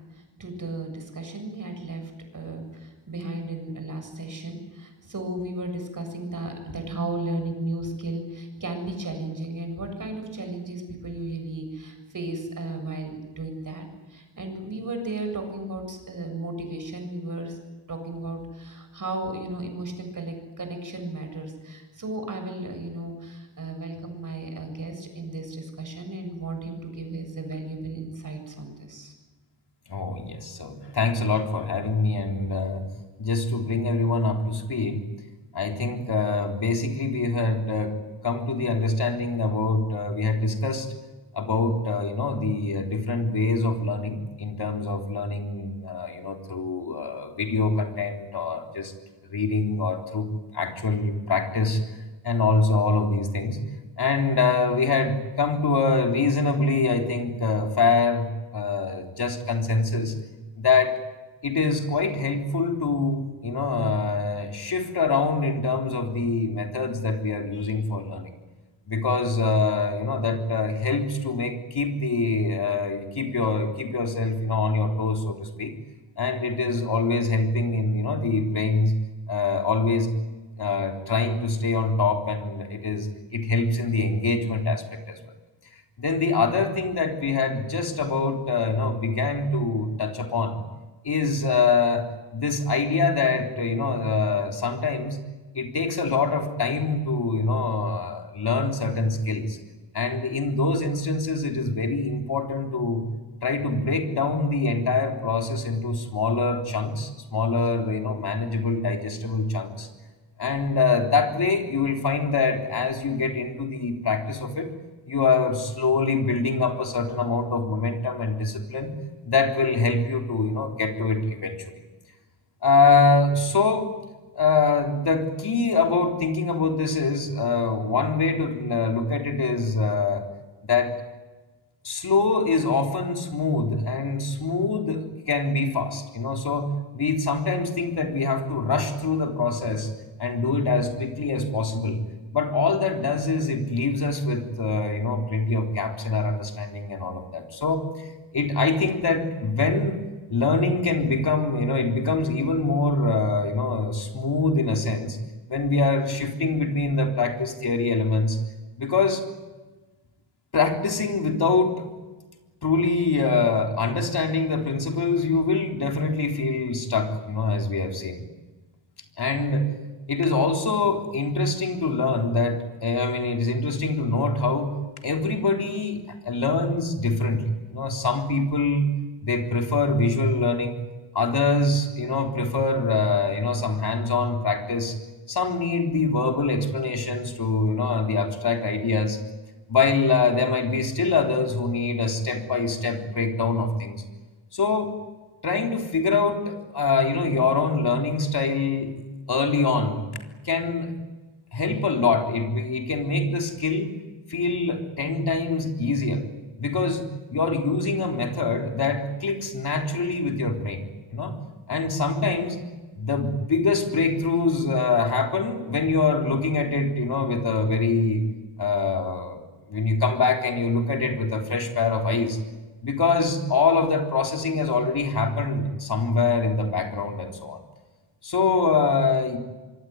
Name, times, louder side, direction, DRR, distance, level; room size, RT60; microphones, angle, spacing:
voice 1, 0.4-17.6 17.9-29.1, right 2 dB, 40° right, 6 dB, 7.5 m, -34 dB
voice 2, 29.9-32.8 33.2-35.0 35.5-38.0 38.2-40.9 41.3-48.9 49.3-50.3 50.5-51.8 52.2-53.6 54.0-60.1 60.6-61.0 61.4-68.3 68.9-75.7 76.2-78.9 79.3-80.1 80.6-85.2 86.0-90.6 91.0-92.1 92.3-95.2 95.6-99.6 99.9-103.1 103.4-109.9 110.4-114.7 115.1-118.9 119.3-121.6 122.6-123.9 124.3-130.2 130.6-130.9 131.8-139.9 140.2-142.0 142.3-147.8 148.3-150.0 150.3-155.2 155.5-158.4 158.8-159.2 160.5-161.9 162.6-168.2 169.2-169.7 170.1-174.8 175.0-178.9 179.2-180.8 181.1-184.9 185.3-189.2 189.7-194.0 194.5-195.0 195.4-198.9 199.3-200.1 200.4-200.9 201.5-204.0 204.3-206.2 206.6-207.0 207.3-210.8 211.1-211.3 211.7-212.6 213.0-218.3 218.6-219.4 219.7-222.4 222.8-227.6 228.2-229.4, left 4 dB, 55° left, 3 dB, 3.8 m, -24 dB
26.5 x 23.5 x 9.6 m, 1.2 s
wide cardioid pair, 135°, 46 cm